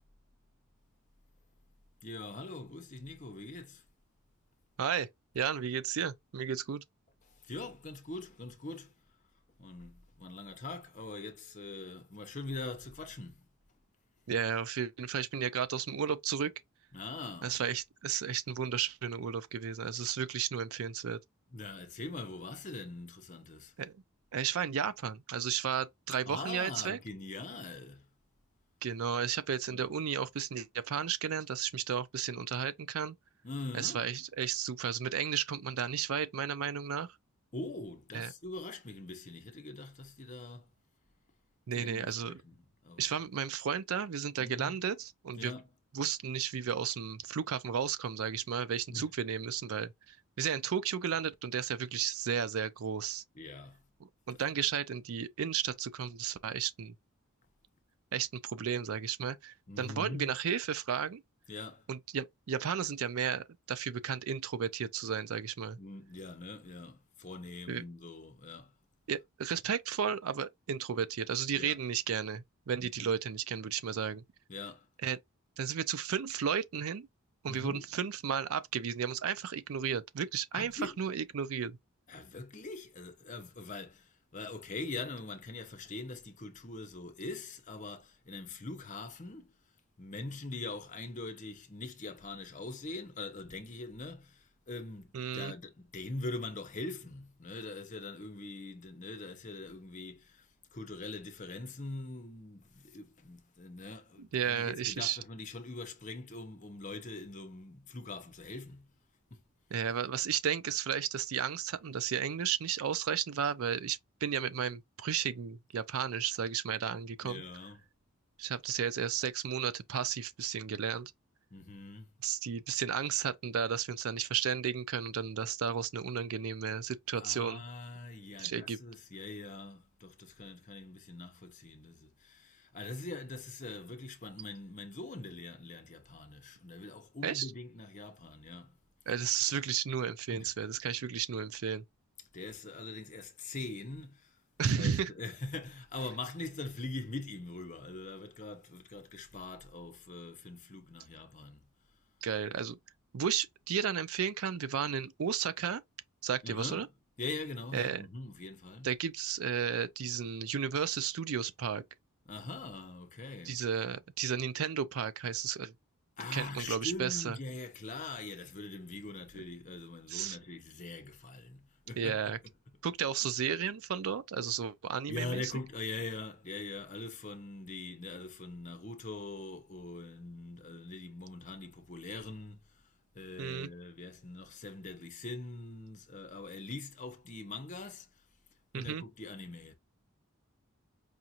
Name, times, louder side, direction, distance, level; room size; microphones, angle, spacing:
voice 1, 2.0-3.8 7.3-8.9 9.6-13.4 16.9-17.5 21.5-23.7 26.3-28.1 29.7-29.8 33.4-34.0 37.5-40.7 41.7-43.1 44.4-44.8 45.4-45.7 48.9-49.1 53.3-53.8 59.7-60.4 61.5-61.9 65.8-68.7 71.5-71.8 72.8-73.1 74.5-74.9 77.5-77.8 80.5-81.0 82.1-89.5 90.0-95.1 95.3-108.9 109.3-109.4 117.2-117.8 121.5-122.1 127.1-138.8 140.3-140.5 142.3-151.6 156.4-156.9 157.2-158.9 162.3-163.6 166.2-172.2 175.1-188.1 188.7-189.7, left 3 dB, 35° left, 0.7 m, -43 dB
voice 2, 4.8-5.1 5.3-6.8 14.3-16.5 17.4-21.2 23.8-23.9 24.3-27.0 28.8-33.2 33.7-37.1 38.1-38.3 41.7-42.4 43.0-45.5 45.9-53.2 54.3-56.9 58.1-61.2 61.9-65.8 67.7-67.8 69.1-74.2 75.0-75.2 75.6-77.1 77.4-81.8 95.1-95.5 104.2-105.2 109.7-117.4 118.4-121.1 122.2-127.6 128.4-128.8 137.2-137.5 139.1-141.8 144.6-145.1 152.2-152.8 153.1-155.8 156.2-156.9 157.7-158.1 158.8-161.8 163.4-165.7 166.3-167.4 170.1-170.4 172.0-172.4 172.8-175.5 183.4-183.7 188.7-189.0, right 8 dB, 75° right, 0.4 m, -33 dB
4.9 x 2.5 x 2.8 m
head